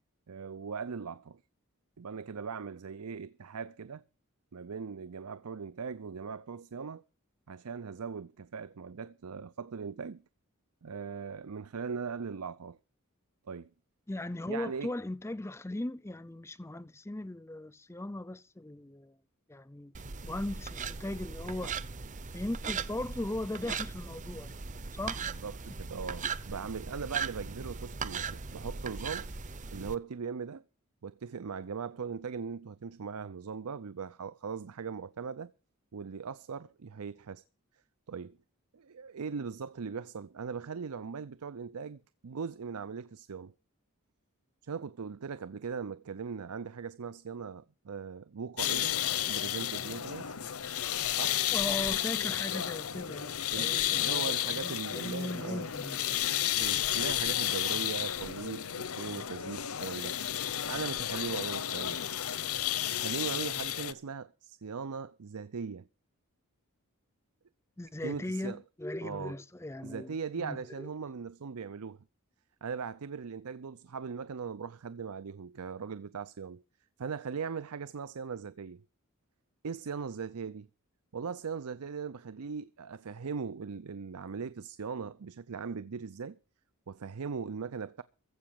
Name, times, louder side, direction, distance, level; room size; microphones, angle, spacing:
voice 1, 0.3-1.4 2.0-4.0 4.5-7.0 7.5-10.2 10.8-12.8 13.5-13.7 14.5-14.9 25.2-29.3 29.7-30.6 31.0-35.5 35.9-37.4 38.1-38.4 38.7-43.5 44.6-48.9 49.3-50.4 51.2-51.4 53.5-55.7 56.6-60.2 60.7-62.0 62.9-65.9 68.0-68.6 69.0-69.4 69.8-72.0 72.6-76.6 77.0-78.8 79.6-80.7 81.1-86.4 86.9-88.0, right 5 dB, 85° right, 0.6 m, -39 dB
voice 2, 14.1-19.1 19.5-19.9 20.2-21.7 22.3-24.5 24.9-25.2 51.5-56.3 67.8-70.9, left 1 dB, 10° left, 0.5 m, -38 dB
sound 1, 19.9-30.0, right 5 dB, 35° right, 0.7 m, -39 dB
sound 2, 48.6-63.9, left 11 dB, 85° left, 0.9 m, -32 dB
15.0 x 6.0 x 8.6 m
head